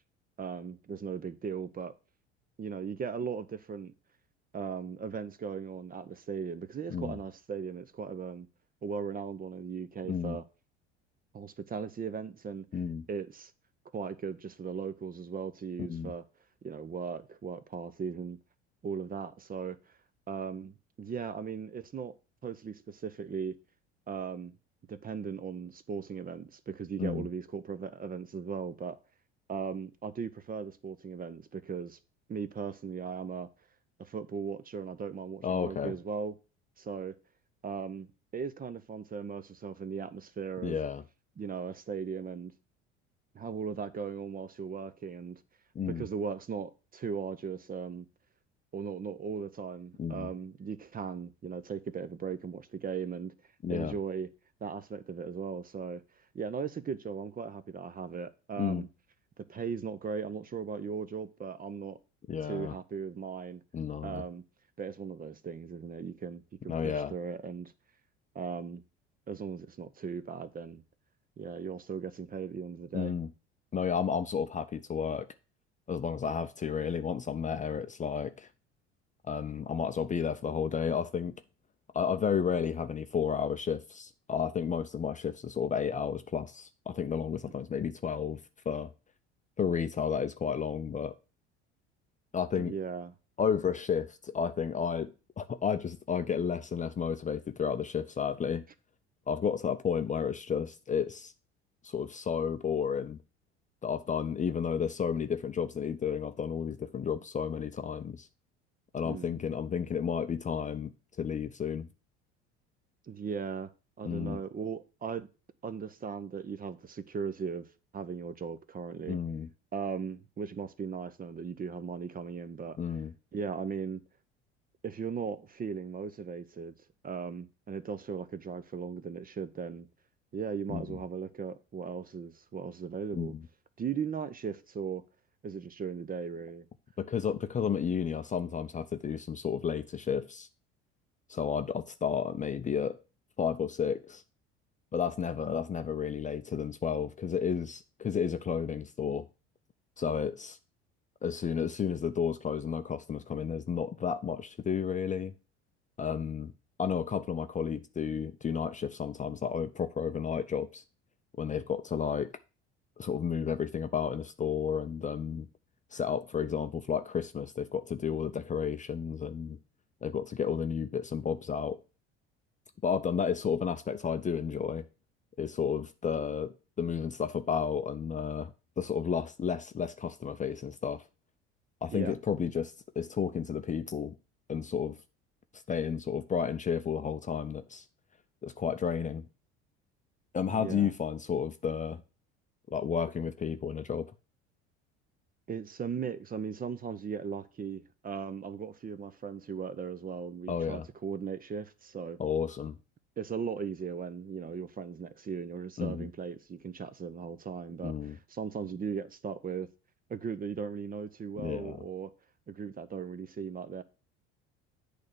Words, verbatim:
Um, there's no big deal, but you know, you get a lot of different um, events going on at the stadium because it is quite a Mm, nice stadium. It's quite a, um, a well-renowned one in the U K mm, for hospitality events, and mm, it's quite good just for the locals as well to use mm, for, you know, work, work parties and all of that. So, um, yeah, I mean, it's not totally specifically um, dependent on sporting events because you get all of mm, these corporate ev- events as well. But um, I do prefer the sporting events because me personally, I am a, a football watcher and I don't mind watching oh, rugby okay. as well. So um, it is kind of fun to immerse yourself in the atmosphere of, Yeah. you know, a stadium and have all of that going on whilst you're working. And because Mm, the work's not too arduous, um, or not not all the time, mm, um, you can, you know, take a bit of a break and watch the game and yeah. enjoy that aspect of it as well. So yeah, no, it's a good job. I'm quite happy that I have it. Mm, Um, the pay's not great. I'm not sure about your job, but I'm not too yeah. happy with mine. No. Um, but it's one of those things, isn't it? You can you can Oh, push yeah. through it, and um, as long as it's not too bad, then yeah, you're still getting paid at the end of the day. Mm. No, yeah, I'm I'm sort of happy to work as long as I have to, really. Once I'm there, it's like um I might as well be there for the whole day. I think I, I very rarely have any four hour shifts. I think most of my shifts are sort of eight hours plus. I think the longest I've done is maybe twelve for for retail. That is quite long, but I think Yeah. over a shift, I think I I just I get less and less motivated throughout the shift, sadly. I've got to that point where it's just it's sort of so boring that I've done, even though there's so many different jobs that need doing, I've done all these different jobs so many times. And I'm Mm. thinking I'm thinking it might be time to leave soon. Yeah, I don't Mm, know. Well, I understand that you'd have the security of having your job currently, mm, um, which must be nice knowing that you do have money coming in. But mm, yeah, I mean, if you're not feeling motivated, um, and it does feel like a drag for longer than it should, then yeah, you might as well mm, have a look at what else is what else is available. mm. Do you do night shifts or is it just during the day, really? Because I- because I'm at uni, I sometimes have to do some sort of later shifts. So I'd I'd start at maybe at five or six. But that's never that's never really later than twelve because it is because it is a clothing store. So it's as soon as soon as the doors close and no customers come in, there's not that much to do really. Um, I know a couple of my colleagues do do night shifts sometimes, like o- proper overnight jobs when they've got to like sort of move everything about in the store and um set up, for example, for like Christmas, they've got to do all the decorations and they've got to get all the new bits and bobs out. But I've done that is sort of an aspect I do enjoy, is sort of the the moving stuff about and uh, the sort of less less less customer facing stuff. I think Yeah. it's probably just it's talking to the people and sort of staying sort of bright and cheerful the whole time that's that's quite draining. Um, how do you Yeah. find sort of the like working with people in a job? It's a mix. I mean, sometimes you get lucky. Um, I've got a few of my friends who work there as well, and we Oh try yeah, to coordinate shifts. So awesome. it's a lot easier when, you know, your friend's next to you and you're just serving Mm, plates. You can chat to them the whole time. But mm, sometimes you do get stuck with a group that you don't really know too well, yeah, or a group that don't really seem like they're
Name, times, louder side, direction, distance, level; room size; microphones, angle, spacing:
voice 1, 0.4-1.9 2.6-3.9 4.5-8.5 8.8-10.4 11.3-12.7 13.1-13.5 13.9-16.2 16.6-18.4 18.8-19.8 20.3-22.1 22.4-23.6 24.1-24.5 24.9-29.0 29.5-32.0 32.3-33.5 34.0-36.3 36.8-37.1 37.6-40.8 41.4-42.5 43.3-45.4 45.8-48.1 48.7-53.3 53.7-54.3 54.6-56.0 56.3-58.9 59.4-62.0 62.5-63.6 64.0-64.4 64.8-67.7 68.3-68.8 69.3-70.8 71.4-73.1 92.6-93.1 109.0-109.4 113.1-113.7 114.0-115.3 115.6-117.7 117.9-119.2 119.7-122.8 123.3-124.0 124.8-126.7 127.0-129.9 130.3-133.3 133.8-135.0 135.4-136.7 181.9-182.1 190.5-190.9 195.5-202.2 203.2-209.7 210.1-212.1 212.5-213.8, right 6 dB, 25° right, 0.6 m, -38 dB
voice 2, 10.1-10.4 12.7-13.0 15.8-16.1 27.0-27.3 35.4-35.9 40.6-41.0 45.7-46.1 50.0-50.3 53.6-54.0 58.6-58.8 62.3-62.7 63.7-64.2 66.7-67.1 72.9-73.3 73.7-75.3 75.9-78.5 79.3-81.3 81.9-88.4 88.7-88.9 89.6-91.1 92.3-92.7 93.4-95.1 95.4-98.6 99.3-101.3 101.8-103.2 103.8-108.3 108.9-110.9 111.2-111.9 114.0-114.4 119.1-119.5 122.8-123.1 130.7-131.0 133.2-133.4 137.0-140.5 141.3-143.0 143.4-144.2 144.9-149.3 150.0-150.6 151.2-155.3 156.0-156.5 156.8-160.8 161.4-162.3 163.0-165.5 165.9-169.6 170.0-171.8 172.8-174.8 175.4-181.0 181.8-184.1 184.5-185.0 185.7-187.8 188.4-189.3 190.3-192.0 192.7-194.1 200.5-200.9 202.2-202.8 205.8-206.1 207.8-208.2 211.4-211.8, left 7 dB, 25° left, 0.5 m, -32 dB
8.4 x 3.4 x 6.4 m
hypercardioid pair, 70°, 33 cm